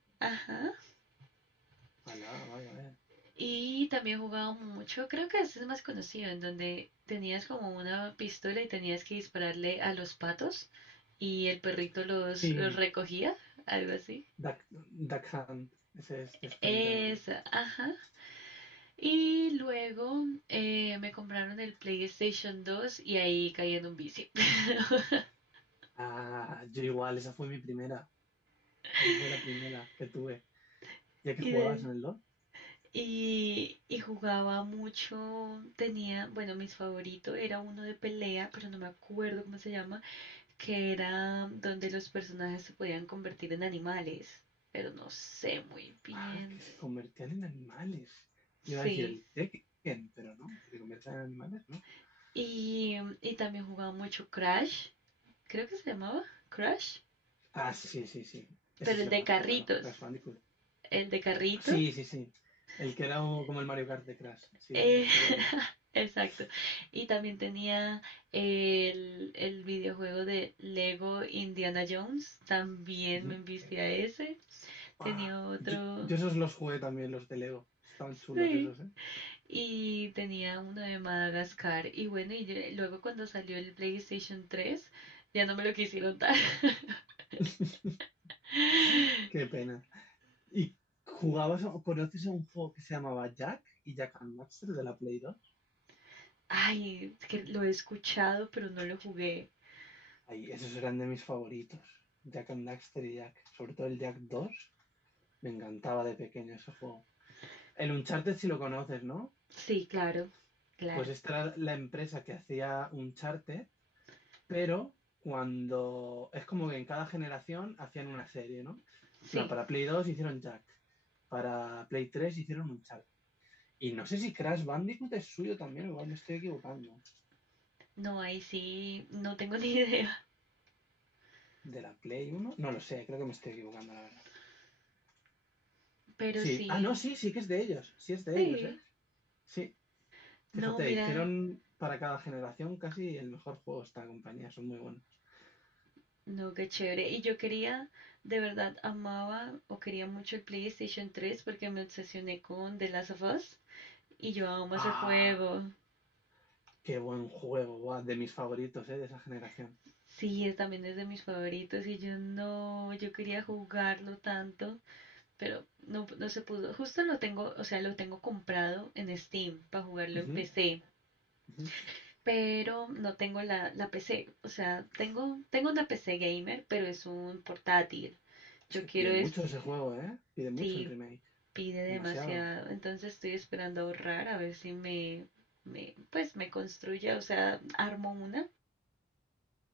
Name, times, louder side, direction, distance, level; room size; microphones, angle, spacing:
voice 1, 0.2-0.9 2.1-2.5 3.4-14.2 16.6-25.3 28.8-29.8 30.8-31.0 31.4-31.8 32.5-44.4 44.7-46.8 48.6-49.1 50.5-50.6 51.9-52.0 52.3-54.9 55.5-57.0 58.8-59.9 60.9-61.8 62.7-62.9 64.7-76.1 77.9-78.0 78.3-78.7 79.0-87.0 87.3-87.4 88.4-89.3 96.1-100.2 107.4-107.7 109.6-110.3 110.8-111.0 119.2-119.6 128.0-130.2 134.2-134.5 136.2-136.9 138.3-138.7 140.1-141.3 146.3-153.9 154.2-155.7 159.4-159.5 160.1-170.8 171.6-179.3 180.6-180.9 181.5-185.2 185.7-188.4, right 2 dB, 60° right, 0.7 m, -35 dB
voice 2, 2.1-3.0 12.4-12.8 14.4-15.7 15.9-17.2 26.0-28.1 29.0-30.8 31.2-32.2 46.1-48.2 48.7-49.5 49.8-52.3 57.5-58.5 58.8-60.4 61.5-64.8 65.1-65.4 66.3-66.4 73.1-73.4 75.0-75.3 75.6-77.6 78.0-78.9 87.4-88.0 88.8-90.2 90.5-90.7 91.1-95.3 100.3-102.0 102.2-104.7 105.4-107.0 107.3-109.3 110.9-113.6 114.5-115.0 115.2-119.0 119.3-120.6 121.3-123.0 123.5-127.0 131.6-134.2 136.3-138.8 139.5-139.7 140.5-145.0 145.3-145.6 154.4-154.5 154.7-155.4 156.8-159.7 170.1-170.4 171.5-172.0 175.0-175.1 178.7-181.2 181.9-182.5, left 2 dB, 10° left, 0.4 m, -39 dB
2.2 x 2.1 x 2.7 m
head